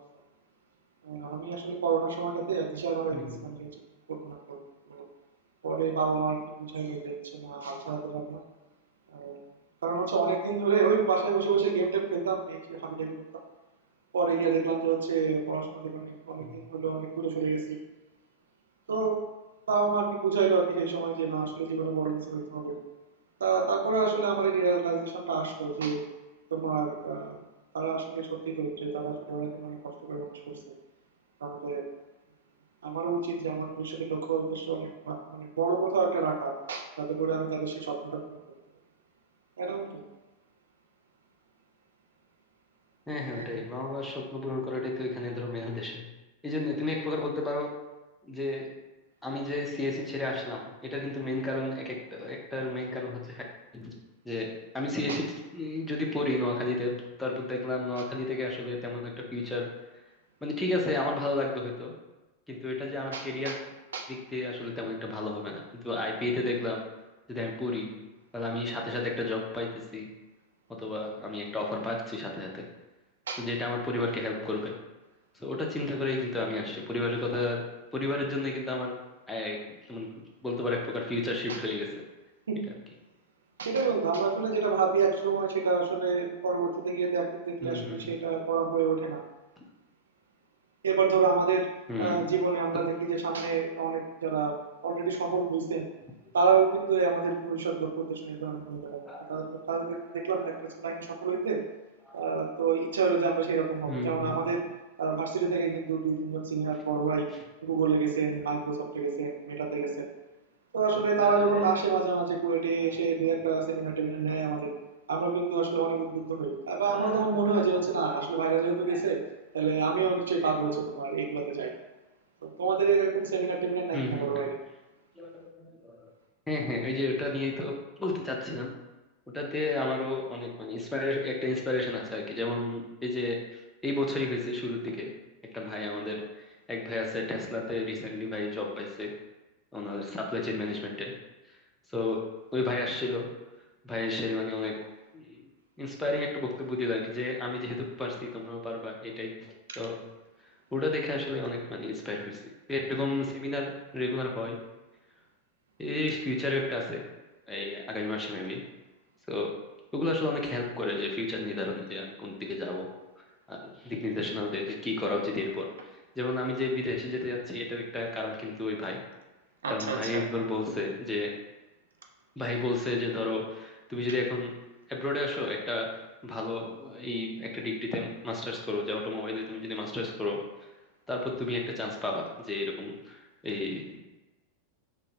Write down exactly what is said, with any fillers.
আমি আসলে করোনা সময়টাতে বিশাল ভাবে লিখছি, মানে করবো না করবো পরে বাবা মার বুঝাইয়ে দিচ্ছে না আশা দেওয়া না, কারণ হচ্ছে অনেকদিন ধরে ওই বাসায় বসে বসে গেম টেম খেলতাম, হাবি জাবি করতাম। পরে গিয়ে দেখলাম যে হচ্ছে পড়াশোনা দেখলাম অনেকদিন হলো অনেকগুলো চলে গেছি। তো তাও আর কি বুঝাইলো আর কি সেই সময় যে না আসলে জীবনে বড় কিছু হইতে হবে। তা তারপরে আসলে আমার এই রিয়েলাইজেশনটা আসলো যে তোমার আহ, তারা আসলে সত্যি করে তারা আসলে অনেকদিন অনেক কষ্ট করে মানুষ করছে। তাহলে আমারও উচিত যে আমার ভবিষ্যতের লক্ষ্য উদ্দেশ্য অনেক ভা- মানে বড় কোথাও একটা রাখা, যাতে করে আমি তাদের সেই স্বপ্নটা পূরণ করতে পারি, তাই না বন্ধু? হ্যাঁ হ্যাঁ, ওটাই মা বাবার স্বপ্ন পূরণ করাটাই তো এখানে ধরো মেন উদ্দেশ্য। এই জন্য তুমি এক প্রকার বলতে পারো যে আমি যে সিএসসি ছেড়ে আসলাম, এটা কিন্তু মেইন কারণ, এক একটা একটার মেইন কারণ হচ্ছে ফ্যাক্টরি। যে আমি সিএসসি যদি পড়ি নোয়াখালীতে, তারপর দেখলাম নোয়াখালী থেকে আসলে তেমন একটা ফিউচার, মানে ঠিক আছে আমার ভালো লাগতো হয়তো, কিন্তু এটা যে আমার কেরিয়ার দিক দিয়ে আসলে তেমন একটা ভালো হবে না। কিন্তু আইপিএ তে দেখলাম যদি আমি পড়ি, তাহলে আমি সাথে সাথে একটা জব পাইতেছি, অথবা আমি একটা অফার পাচ্ছি সাথে সাথে, তো যেটা আমার পরিবারকে হেল্প করবে। তো ওটা চিন্তা করেই কিন্তু আমি আসছি পরিবারের কথা। পরিবারের জন্য কিন্তু আমার আহ, যেমন বলতে পারো এক প্রকার ফিউচার শিফট হয়ে গেছে, এটা আর কি। সেটাই বন্ধু, আমরা আসলে যেটা ভাবি এক সময় সেটা আসলে পরবর্তীতে গিয়ে দেখতে দেখলে হুম আসলে হুম সেটা করা হয়ে ওঠে না। এরপর ধরো আমাদের হুম আহ, জীবনে আমরা দেখি যে সামনে অনেক যারা অলরেডি সফল হয়েছেন, তারাও কিন্তু এই আমাদের ভবিষ্যৎ লক্ষ্য উদ্দেশ্য নির্ধারণে ভূমিকা রাখে। তাদের তাদের দেখলাম না একটা টাইমে সফল হইতে, আহ, তো ইচ্ছা হলো যে আমরা সেরকম হবো। হুম যেমন হুম আমাদের ভার্সিটি থেকে কিন্তু দুই তিনজন সিনিয়র বড় ভাই গুগলে গেছেন, মাইক্রোসফটে গেছেন, মেটাতে গেছেন। তো আসলে তারা যখন আসে মাঝে মাঝে কুয়েটে এসে দুই একটা সেমিনার টেমিনার নেয় আমাদের, আমরা কিন্তু আসলে অনেক উদ্বুদ্ধ হই। তারপর আমার তখন মনে হয় যে হচ্ছে না আসলে ভাইরা যেহেতু গেছে, তাহলে আমিও নিশ্চয়ই পারবো হচ্ছে তোমার এইগুলাতে যাই। তো তোমাদের এরকম সেমিনার টেমিনার নাই হুম কিনা হুম বড় হুম। ভাইদের? হ্যাঁ হ্যাঁ, ওই যে ওটা নিয়েই তো বলতে চাচ্ছিলাম। ওটাতে আমারও অনেক মানে ইন্সপায়ারেশন, একটা ইন্সপিরেশন আছে আর কি। যেমন এই যে এই বছরই হয়েছে শুরুর দিকে, একটা ভাই আমাদের, এক ভাই আছে টেসলাতে রিসেন্টলি ভাই জব পাইছে ওনার সাপ্লাই চেইন ম্যানেজমেন্টে। তো ওই ভাই আসছিল, ভাই এসে মানে অনেক ইন্সপায়ারিং একটা বক্তব্য দিল আর কি, যে আমি যেহেতু পারছি তোমরাও পারবা এটাই। তো ওটা দেখে আসলে অনেক মানে ইন্সপায়ার হয়েছি। তো এরকম সেমিনার রেগুলার হয়, এই ফিউচারে একটা আছে এই আগামী মাসে মেবি। তো ওগুলো আসলে অনেক হেল্প করে যে ফিউচার নির্ধারণে, যে আমি কোন দিকে যাব, আর দিক নির্দেশনা দেয় যে কি করা উচিত এরপর। যেমন আমি যে বিদেশে যেতে যাচ্ছি, এটার একটা কারণ কিন্তু ওই ভাই। কারণ আচ্ছা ভাই আচ্ছা। একবার বলছে যে, ভাই বলছে যে ধরো তুমি যদি এখন অ্যাব্রোডে আসো, একটা ভালো এই একটা ডিগ্রিতে মাস্টার্স করো, যে অটোমোবাইলে তুমি যদি মাস্টার্স করো, তারপর তুমি একটা চান্স পাবা যে এরকম এই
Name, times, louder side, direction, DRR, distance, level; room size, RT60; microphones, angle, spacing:
voice 1, 1.0-3.7 4.1-4.6 4.9-5.0 5.6-8.4 9.1-9.4 9.8-13.1 14.1-17.8 18.9-19.2 19.7-22.8 23.4-26.0 26.5-27.4 27.7-30.6 31.4-31.8 32.8-38.4 39.6-40.0 43.4-43.5 55.1-55.2 63.1-63.6 63.9-64.1 73.3-73.4 81.5-81.6 82.5-82.7 83.6-89.2 90.8-91.7 92.0-94.6 94.8-95.9 96.3-99.0 99.3-100.0 100.2-101.6 102.1-104.6 105.0-107.3 107.6-110.1 110.7-114.7 115.1-119.2 119.5-121.7 122.4-124.5 149.7-149.8 169.6-170.2, right 5 dB, 65° right, 2 dB, 0.3 m, -28 dB
voice 2, 3.1-3.5 16.4-16.6 43.1-46.1 46.4-47.8 48.3-48.8 49.2-53.4 53.7-53.9 54.2-59.7 60.4-61.9 62.5-63.6 64.1-66.9 67.3-68.1 68.3-70.1 70.7-72.6 73.4-74.8 75.3-79.0 79.3-82.0 87.6-88.1 89.6-89.7 91.9-92.3 99.0-99.3 100.1-100.5 102.1-102.3 103.9-104.5 111.2-111.7 116.9-117.3 118.0-118.2 118.9-119.0 120.4-120.5 123.9-124.5 125.2-126.1 126.5-128.8 129.3-139.2 139.7-141.1 141.9-143.3 143.8-144.8 145.1-145.5 145.8-150.1 150.7-152.4 152.7-154.6 155.8-157.1 157.5-158.6 159.3-159.6 159.9-169.0 169.7-171.4 172.4-174.6 174.9-180.7 181.1-184.0, left 2 dB, 5° left, -2 dB, 0.5 m, -33 dB
2.1 x 2.0 x 3.2 m, 1.1 s
figure-of-eight pair, 90°, 0 cm